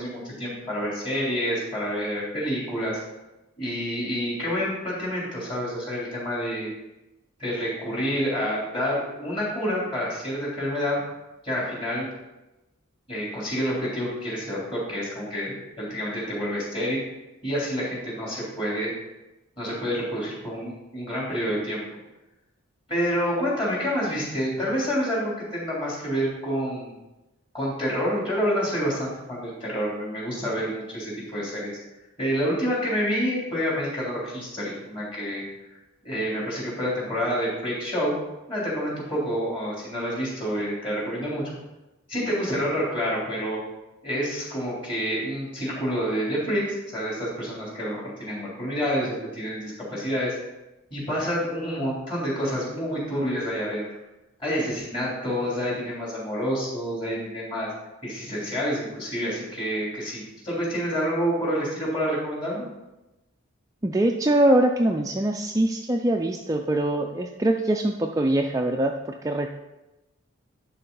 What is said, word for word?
mucho tiempo para ver series, para ver películas. Y, y qué buen planteamiento, ¿sabes? O sea, el tema de, de recurrir a dar una cura para cierta enfermedad que al final eh, consigue el objetivo que quiere ese doctor, que es como que prácticamente te vuelve estéril y así la gente no se puede, no se puede reproducir por un, un gran periodo de tiempo. Pero cuéntame, ¿qué más viste? Tal vez sabes algo que tenga más que ver con, con terror. Yo la verdad soy bastante fan del terror, me me gusta ver mucho ese tipo de series. Eh, la última que me vi fue American Horror History, una que eh, me parece que fue la temporada de Freak Show. Ah, te comento un poco, o si no la has visto, eh, te la recomiendo mucho. Si te gusta el horror, claro, pero es como que un círculo de, de freaks, o sea, de estas personas que a lo mejor tienen malformidades o que tienen discapacidades, y pasan un montón de cosas muy turbias allá adentro. Hay asesinatos, hay dilemas amorosos, hay dilemas existenciales inclusive, así que, que sí. ¿Tal vez tienes algo por el estilo para recomendarme? De hecho, ahora que lo mencionas, sí, sí la había visto, pero es- creo que ya es un poco vieja, ¿verdad? Porque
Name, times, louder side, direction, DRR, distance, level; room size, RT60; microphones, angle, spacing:
voice 1, 0.0-3.0 3.6-6.7 7.4-11.0 11.4-12.1 13.1-17.0 17.4-18.9 19.6-21.8 22.9-26.9 27.5-31.7 32.2-35.5 36.0-38.1 38.5-41.4 42.1-43.6 44.0-50.4 50.9-53.9 54.4-57.7 58.0-62.6, equal, 25° left, -6 dB, 3.3 m, -28 dB
voice 2, 63.8-69.5, right 1 dB, 15° right, 2 dB, 0.4 m, -23 dB
11.0 x 4.0 x 5.4 m, 1.0 s
head